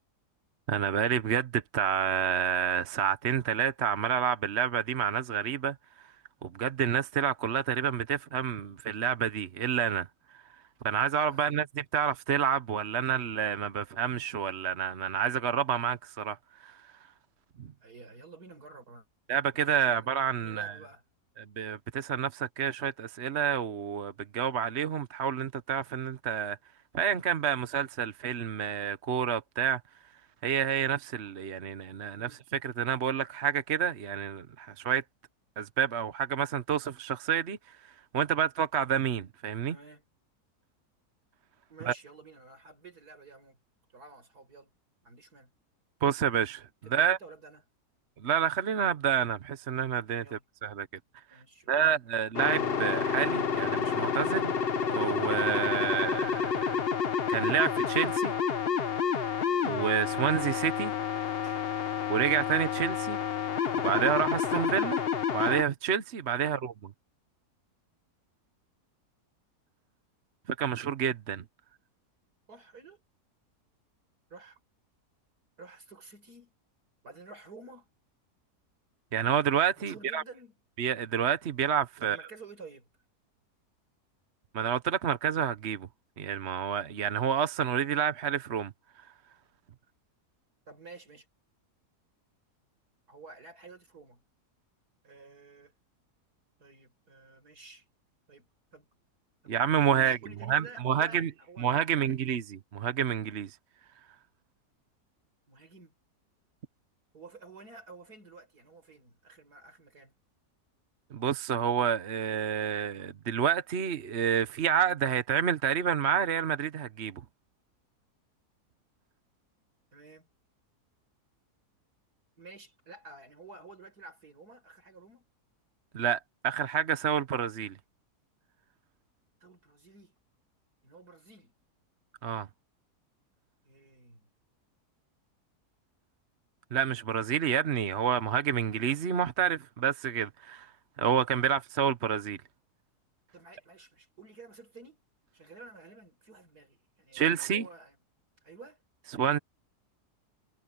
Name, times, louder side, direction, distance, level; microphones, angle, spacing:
voice 1, 0.7-5.8 6.4-10.1 10.8-11.6 11.9-16.4 16.6-16.8 17.6-17.7 19.3-20.7 21.4-26.6 26.9-29.8 30.4-32.3 32.6-35.0 35.6-37.6 38.1-39.7 41.9-42.0 46.0-47.2 48.2-50.9 51.7-54.5 54.9-56.7 57.3-58.3 59.6-60.9 62.1-63.2 63.8-65.0 65.3-66.7 70.6-71.4 79.1-80.2 80.8-82.2 84.5-85.9 86.2-88.7 99.5-100.2 100.5-101.3 101.6-103.6 111.1-117.2 125.9-127.7 132.2-132.5 136.7-140.7 141.0-142.4 147.1-147.7 149.1-149.4, right 8 dB, 50° right, 1.1 m, -29 dB
voice 2, 11.3-11.6 17.8-19.1 19.5-20.1 20.4-21.0 32.1-32.4 39.7-40.1 41.7-43.6 43.9-44.7 45.0-45.5 46.8-47.6 50.2-50.4 51.3-51.9 61.1-61.6 66.3-66.6 72.5-73.0 74.3-74.6 75.6-76.5 77.0-77.9 79.8-80.5 82.0-82.9 90.7-91.3 93.1-94.2 95.0-95.7 96.6-97.9 98.3-98.5 98.7-98.9 99.4-102.2 105.5-106.0 107.1-110.1 119.9-120.3 122.4-125.3 129.4-130.1 130.8-131.5 133.6-134.3 143.3-145.0 145.3-148.0 148.4-148.8, right 3 dB, 70° right, 5.4 m, -51 dB
sound 1, 52.3-65.6, left 7 dB, 45° left, 1.0 m, -29 dB
omnidirectional pair, 1.7 m